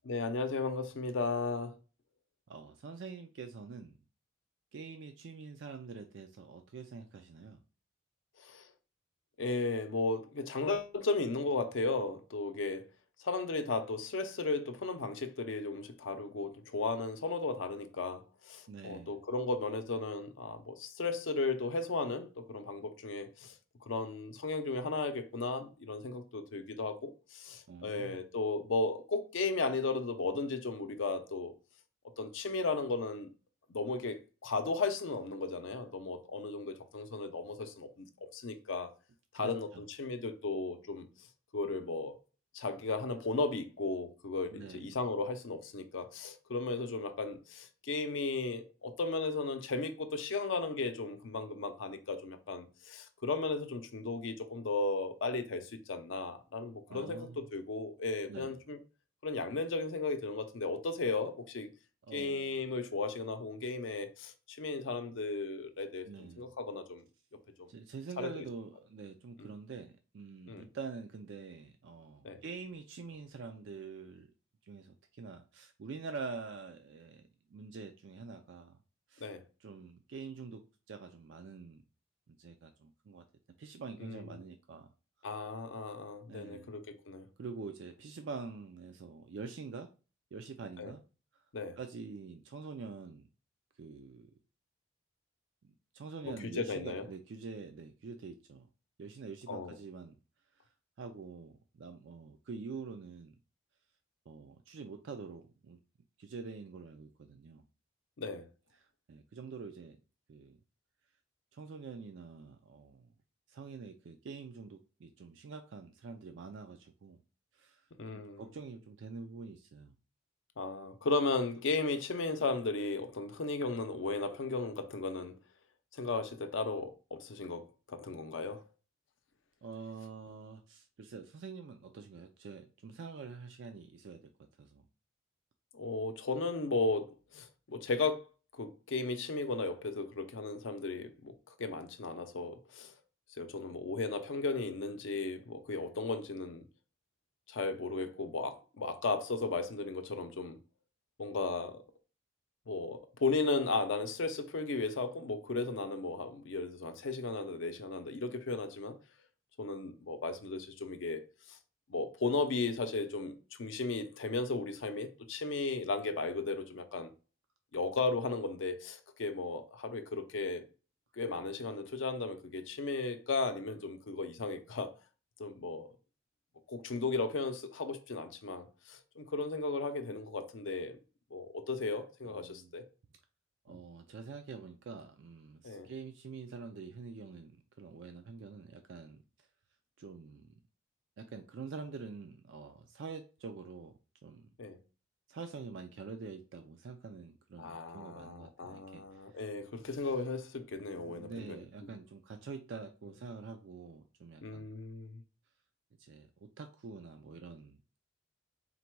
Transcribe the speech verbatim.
네, 안녕하세요. 반갑습니다. 어 선생님께서는 게임이 취미인 사람들에 대해서 어떻게 생각하시나요? 예, 뭐 이게 장단점이 있는 것 같아요. 또 이게 사람들이 다 또 스트레스를 또 푸는 방식들이 조금씩 다르고 또 좋아하는 선호도가 다르니까 어 네. 또 그런 것 면에서는 아 뭐 '스트레스를 또 해소하는 또 그런 방법 중에 그런 성향 중에 하나겠구나.' 이런 생각도 들기도 하고 어. 예 또 뭐 꼭 게임이 아니더라도 뭐든지 좀 우리가 또 어떤 취미라는 거는 너무 이렇게 과도할 수는 없는 거잖아요. 너무 어느 정도의 적정선을 넘어설 수는 없 없으니까 다른 어떤 그렇죠. 취미들도 좀 그거를 뭐 자기가 하는 본업이 있고 그걸 인제 네. 이상으로 할 수는 없으니까 그런 면에서 좀 약간 게임이 어떤 면에서는 재밌고 또 시간 가는 게 좀 금방금방 가니까 좀 약간 그런 면에서 좀 '중독이 쪼끔 더 빨리 될 수 있지 않나.'라는 뭐 그런 아. 생각도 들고 예 네. 그냥 좀 그런 양면적인 생각이 드는 것 같은데 어떠세요? 혹시 어. 게임을 좋아하시거나 혹은 게임에 취미인 사람들에 대해서 좀 네. 생각하거나 좀 옆에 좀 제 제 사례들이 있습니까? 생각에도 네 좀 음. 그런데 음 음. 일단은 근데 어 네. 게임이 취미인 사람들 중에서 특히나 우리나라의 문제 중에 하나가 네. 좀 게임 중독자가 좀 많은 문제가 좀 큰 것 같아요. 일단 피시방이 굉장히 음. 많으니까. 아 아아 네네. 네. 그렇겠구나요. 그리고 이제 피시방에서 열 시인가 열 시 반 네. 인가 네. 까지 청소년 그 뭐 청소년 몇 규제가 시간 있나요? 네 규제 네 규제돼 있죠. 열 시나 열 시 반 어. 까지만 하고 남 어 그 이후로는 어 출입 못하도록 음 규제되어 있는 걸로 알고 있거든요. 네. 네 그 정도로 이제 그 청소년이나 어 성인의 그 게임 중독이 좀 심각한 사람들이 많아 가지고 좀 음. 걱정이 좀 되는 부분이 있어요. 아 그러면 게임이 취미인 사람들이 어떤 흔히 겪는 오해나 편견 같은 거는 생각하실 때 따로 없으신 것 같은 건가요? 어 글쎄요. 선생님은 어떠신가요? 제 좀 생각을 할 시간이 있어야 될 것 같아서. 어 저는 뭐 뭐 제가 그 게임이 취미거나 옆에서 그렇게 하는 사람들이 뭐 크게 많지는 않아서 글쎄요. 저는 뭐 오해나 편견이 있는지 뭐 그게 어떤 건지는 잘 모르겠고 뭐 아 뭐 아까 앞서서 말씀드린 것처럼 좀 뭔가 뭐 본인은 '아 나는 스트레스 풀기 위해서 하고 뭐 그래서 나는 뭐 한 예를 들어서 한 세 시간 한다 네 시간 한다.' 이렇게 표현하지만 저는 뭐 말씀드렸듯이 좀 이게 뭐 본업이 사실 좀 중심이 되면서 우리 삶이 또 취미란 게 말 그대로 좀 약간 여가로 하는 건데 그게 뭐 하루에 그렇게 꽤 많은 시간을 투자한다면 그게 취미일까 아니면 좀 그거 이상일까 좀 뭐 뭐 꼭 중독이라고 표현 쓰 하고 싶진 않지만 좀 그런 생각을 하게 되는 것 같은데 뭐 어떠세요? 생각하셨을 음. 때? 어 제가 생각해 보니까 음 스 예. 게임 취미인 사람들이 흔히 겪는 그런 오해나 편견은 약간 좀 약간 그런 사람들은 어 사회적으로 좀 예. 사회성이 많이 결여되어 있다고 생각하는 그런 경우가 많은 것 아. 같아요. 이렇게 아. 예. 그렇게 생각을 할 수 있겠네요, 오해나 편견이. 네. 음. 약간 좀 갇혀 있다고 생각을 하고 좀 약간 음. 이제 오타쿠나 뭐 이런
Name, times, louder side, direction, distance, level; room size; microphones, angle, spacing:
voice 1, 0.0-1.7 8.4-8.7 9.4-12.8 13.2-23.5 23.9-31.5 32.2-33.3 33.7-38.9 39.3-39.7 40.0-41.1 41.5-42.2 42.5-58.8 59.2-61.7 62.1-67.0 68.2-68.3 70.5-70.6 72.2-72.4 79.2-79.4 84.0-84.3 85.2-87.3 90.8-90.9 91.5-91.8 96.4-97.0 99.5-99.7 108.2-108.5 118.0-118.5 120.6-125.3 125.9-127.6 127.9-128.6 135.7-138.2 138.5-142.9 143.4-146.6 147.5-150.6 151.2-151.8 152.7-159.0 159.6-161.2 161.5-161.6 161.9-167.1 167.7-170.6 171.2-174.9 175.4-175.9 176.7-181.0 181.3-182.8 185.6-185.9 194.6-194.8 197.6-201.6 204.4-205.2, left 3 dB, 75° left, 0.6 m, -35 dB
voice 2, 2.5-4.0 4.7-7.6 18.7-19.2 27.7-28.2 39.4-39.8 44.5-45.0 56.9-57.4 58.3-58.6 62.1-62.6 66.1-66.5 67.7-74.3 74.6-78.8 79.1-79.3 79.6-81.8 82.3-83.2 83.6-84.9 86.3-86.7 87.4-89.9 90.3-91.0 91.8-93.2 93.8-94.3 95.6-98.7 99.0-100.2 100.5-100.7 101.0-103.4 104.3-105.8 106.2-107.6 108.7-110.0 110.3-110.6 111.5-113.1 113.5-117.2 117.5-117.9 118.1-120.0 129.6-134.3 134.6-134.9 182.2-182.7 183.6-189.5 190.0-190.5 191.2-193.9 194.2-194.5 195.3-199.5 201.0-204.7 206.0-207.8, right 5 dB, 70° right, 0.4 m, -46 dB
3.9 x 2.2 x 4.5 m
head